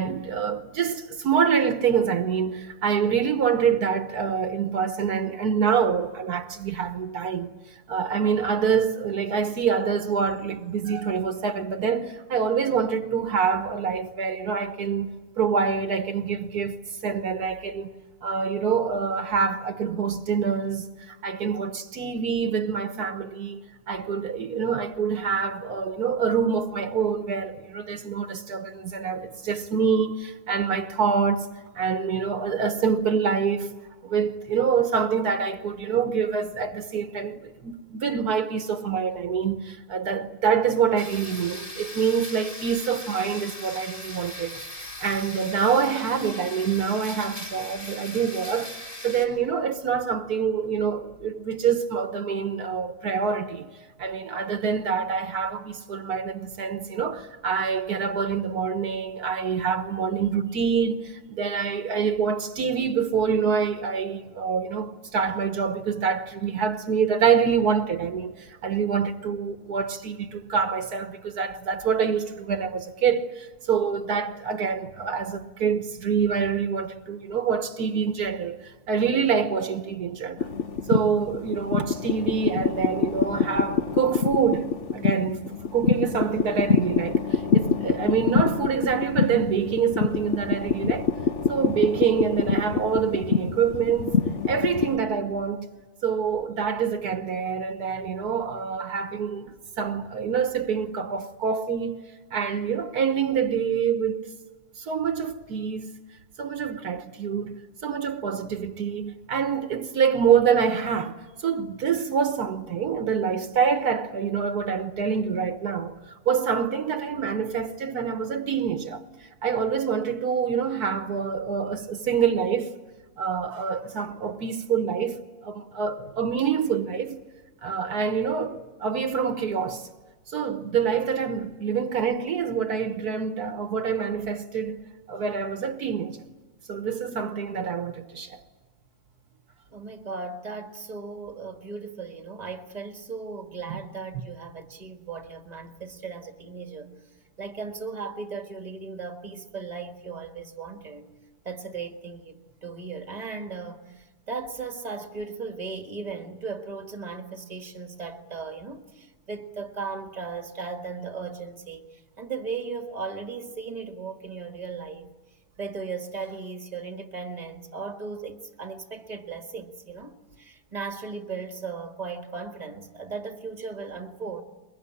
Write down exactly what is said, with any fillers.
and uh, just small little things. I mean, I really wanted that uh, in person, and, and now I'm actually having time. uh, I mean, others, like I see others who are like busy twenty-four seven, but then I always wanted to have a life where, you know, I can provide, I can give gifts, and then I can uh, you know uh, have I can host dinners, I can watch TV with my family, I could, you know, I could have uh, you know a room of my own where, you know, there's no disturbance, and I, it's just me and my thoughts, and, you know, a, a simple life with, you know, something that I could, you know, give us at the same time with my peace of mind. I mean, uh, that that is what I really mean. It means like peace of mind is what I really wanted, and now I have it. I mean, now I have job, I do work, but then, you know, it's not something, you know, which is mo- the main uh, priority. I mean, other than that, I have a peaceful mind in the sense, you know, I get up early in the morning, I have a morning routine, then I, I watch T V before, you know, I, I uh, you know, start my job, because that really helps me, that I really wanted. I mean, I really wanted to watch T V to calm myself, because that's, that's what I used to do when I was a kid. So that, again, uh, as a kid's dream, I really wanted to, you know, watch T V in general. I really like watching T V in general. So, you know, watch T V, and then, you know, have cook food. Again, f- cooking is something that I really like. It's, I mean, not food exactly, but then baking is something that I really like. So baking, and then I have all the baking equipments, everything that I want. So that is again there, and then, you know, uh, having some, uh, you know, sipping cup of coffee, and, you know, ending the day with so much of peace, so much of gratitude, so much of positivity, and it's like more than I have. So this was something, the lifestyle that, uh, you know, what I'm telling you right now was something that I manifested when I was a teenager. I always wanted to, you know, have a, a, a s- a single life, uh, uh, some a peaceful life, um, a, a meaningful life, uh, and, you know, away from chaos. So the life that I'm living currently is what I dreamt, uh, of what I manifested uh, when I was a teenager. So this is something that I wanted to share. Oh my God, that's so uh, beautiful. You know, I felt so glad that you have achieved what you have manifested as a teenager. Like, I'm so happy that you're leading the peaceful life you always wanted. That's a great thing he- to hear. And uh, that's a such beautiful way, even to approach the manifestations that, uh, you know, with the calm trust rather than the urgency. And the way you have already seen it work in your real life, whether your studies, your independence, or those ex- unexpected blessings, you know, naturally builds a quiet confidence that the future will unfold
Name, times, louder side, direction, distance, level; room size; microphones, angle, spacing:
voice 1, 0.0-7.5 7.9-17.9 18.2-31.5 31.7-33.7 34.0-44.6 45.0-53.7 54.0-80.5 80.9-91.1 91.5-94.2 94.4-95.7 96.0-102.0 102.3-104.2 104.8-105.9 106.4-116.0 116.3-119.0 119.4-122.7 123.2-127.2 127.6-129.9 130.3-134.8 135.1-136.2 136.7-138.4 143.7-143.8, right 6 dB, 80° right, 1.7 m, -26 dB
sound 1, 41.0-49.2, left 1 dB, 20° left, 3.9 m, -39 dB
sound 2, 80.4-95.0, left 6 dB, 50° left, 1.4 m, -26 dB
voice 2, 139.7-146.9 147.4-151.1 151.4-153.8 154.3-161.8 162.2-165.1 165.6-174.4, right 5 dB, 25° right, 1.7 m, -36 dB
22.5 x 22.0 x 9.9 m
omnidirectional pair, 1.6 m